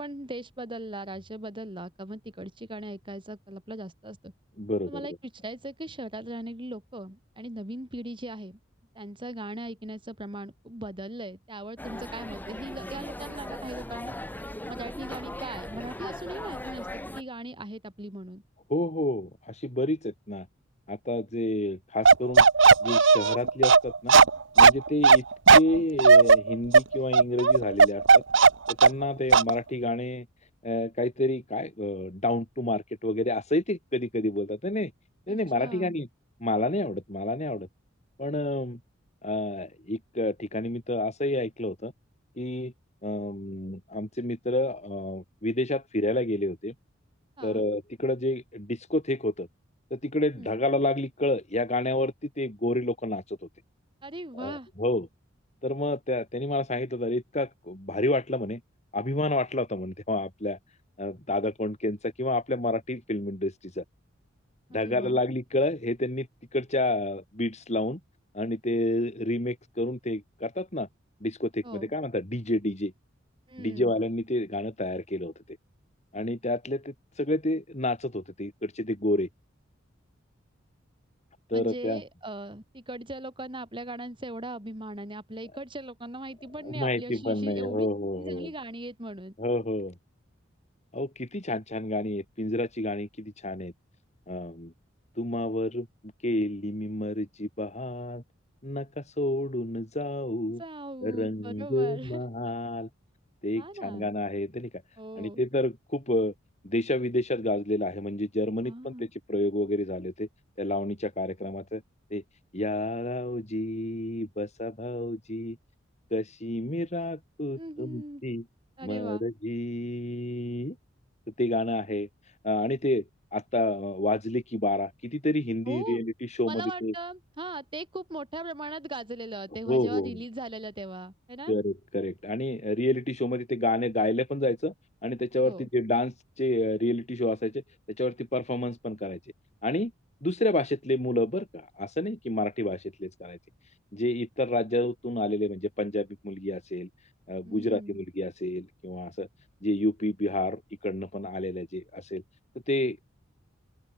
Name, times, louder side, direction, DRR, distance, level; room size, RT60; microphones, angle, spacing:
voice 1, 0.0-4.3 4.9-8.6 8.9-14.2 14.6-18.4 35.3-36.0 47.4-47.7 50.4-50.6 54.0-54.7 64.7-65.2 71.6-71.9 73.5-73.9 81.5-87.9 88.2-89.4 100.6-102.2 103.6-104.1 105.0-105.4 108.6-109.1 117.5-118.2 118.8-119.3 125.7-126.0 126.5-131.5 135.4-135.7 147.4-148.0, right 1 dB, 25° right, 5.6 m, -39 dB
voice 2, 4.6-5.0 18.7-20.5 20.9-22.5 22.8-24.1 24.6-25.2 25.5-28.2 28.7-30.2 30.6-34.9 35.3-36.1 36.4-37.7 38.2-38.8 39.2-41.9 42.4-42.7 43.0-46.7 47.4-49.5 49.9-53.4 54.3-55.1 55.6-58.6 58.9-60.6 61.0-63.8 64.7-66.3 66.5-68.0 68.3-70.9 71.2-72.9 73.6-75.3 76.1-79.3 81.5-82.0 86.6-88.5 89.4-89.9 90.9-93.7 94.3-94.7 95.2-95.9 96.2-98.2 98.6-100.6 101.0-102.9 103.4-104.7 105.2-106.3 106.6-110.3 110.6-111.8 112.1-112.2 112.5-115.6 116.1-118.4 118.8-120.7 121.4-122.1 122.4-123.0 123.3-126.9 129.7-130.2 131.5-134.7 135.0-137.6 138.0-139.2 139.6-139.9 140.2-143.4 143.9-146.9 147.3-149.3 149.6-152.2 152.7-153.0, left 1 dB, 35° left, 4.7 m, -29 dB
Bustling Cafe Ambience, 11.8-17.2, left 1 dB, 10° left, 1.6 m, -38 dB
Bark, 22.1-29.1 29.3-29.5, right 5 dB, 70° right, 1.1 m, -15 dB
open air
head